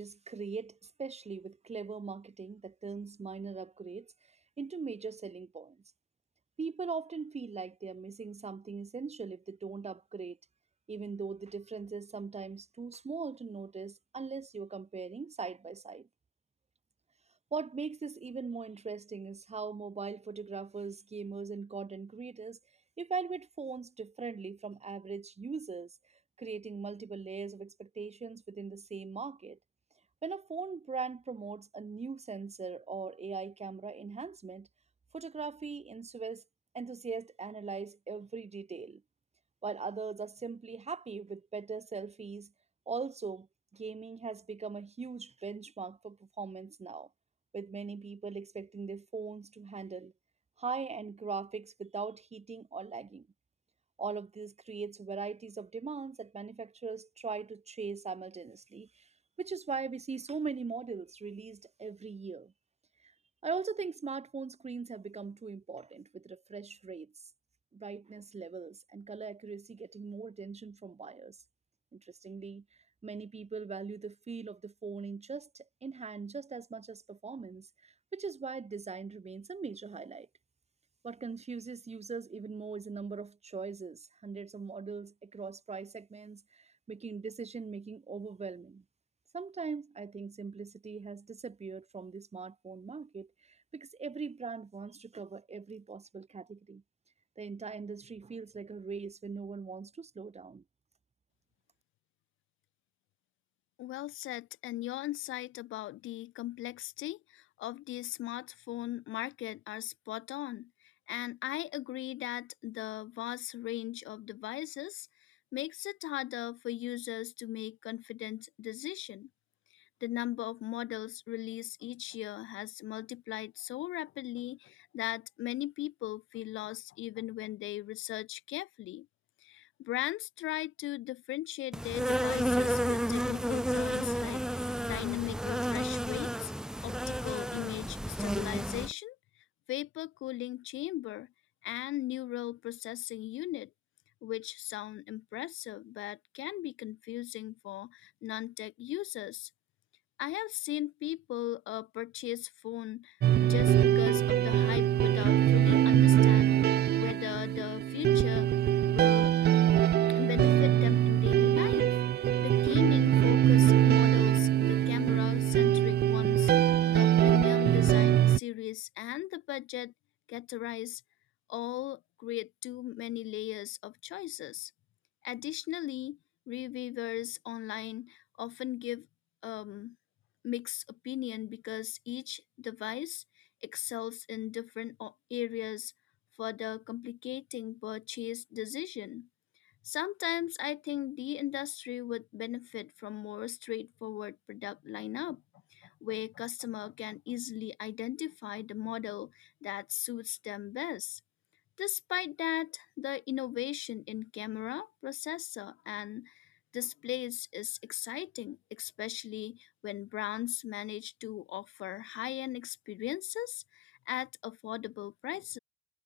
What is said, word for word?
create, especially with clever marketing that turns minor upgrades into major selling points. People often feel like they are missing something essential if they don't upgrade, even though the difference is sometimes too small to notice unless you're comparing side by side. What makes this even more interesting is how mobile photographers, gamers, and content creators evaluate phones differently from average users, creating multiple layers of expectations within the same market. When a phone brand promotes a new sensor or A I camera enhancement, photography enthusiasts enthusiasts analyze every detail while others are simply happy with better selfies. Also, gaming has become a huge benchmark for performance now, with many people expecting their phones to handle high end graphics without heating or lagging. All of this creates varieties of demands that manufacturers try to chase simultaneously, which is why we see so many models released every year. I also think smartphone screens have become too important with refresh rates, brightness levels, and color accuracy getting more attention from buyers. Interestingly, many people value the feel of the phone in just in hand just as much as performance, which is why design remains a major highlight. What confuses users even more is the number of choices, hundreds of models across price segments, making decision making overwhelming. Sometimes I think simplicity has disappeared from the smartphone market because every brand wants to cover every possible category. The entire industry feels like a race where no one wants to slow down. Well said, and your insight about the complexity of the smartphone market are spot on. And I agree that the vast range of devices makes it harder for users to make confident decisions. The number of models released each year has multiplied so rapidly that many people feel lost even when they research carefully. Brands try to differentiate their devices with technical points like dynamic refresh rates, optical image stabilization, vapor cooling chamber, and neural processing unit, which sound impressive but can be confusing for non tech users. I have seen people uh, purchase phone just because of the hype without fully understand whether the future will benefit them in daily life. The gaming focused models, the camera centric ones, the premium design series, and the budget categorized all create too many layers of choices. Additionally, reviewers online often give um, mixed opinion because each device excels in different o- areas for the complicating purchase decision. Sometimes I think the industry would benefit from more straightforward product lineup where customer can easily identify the model that suits them best. Despite that, the innovation in camera, processor, and displays is exciting, especially when brands manage to offer high end experiences at affordable prices.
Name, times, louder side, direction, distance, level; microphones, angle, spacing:
voice 1, 0.0-5.8 6.6-10.4 10.9-16.1 17.5-22.6 23.0-29.6 30.2-34.7 35.1-36.4 36.7-39.0 39.6-42.5 42.9-43.5 43.7-47.1 47.5-50.1 50.6-53.3 54.0-59.1 59.4-62.5 63.0-63.1 63.4-67.2 67.7-71.4 71.9-72.6 73.0-80.3 81.0-88.8 89.3-96.8 97.4-100.6, right 5 dB, 35° right, 3.1 m, -41 dB
voice 2, 103.8-110.7 111.1-115.1 115.5-119.3 119.7-129.1 129.4-136.5 136.8-139.2 139.7-141.3 141.6-143.7 144.2-149.5 150.2-158.5 158.9-159.3 160.1-169.9 170.3-171.0 171.5-174.7 175.2-176.2 176.5-179.1 179.4-180.0 180.4-183.2 183.6-185.9 186.4-189.3 189.8-195.4 195.7-201.2 201.8-215.6, left 16 dB, 85° left, 1.0 m, -38 dB
Insect, 131.7-138.9, equal, 5° right, 1.9 m, -32 dB
sound 1, 153.2-168.4, right 12 dB, 55° right, 0.5 m, -24 dB
cardioid pair, 90°, 20 cm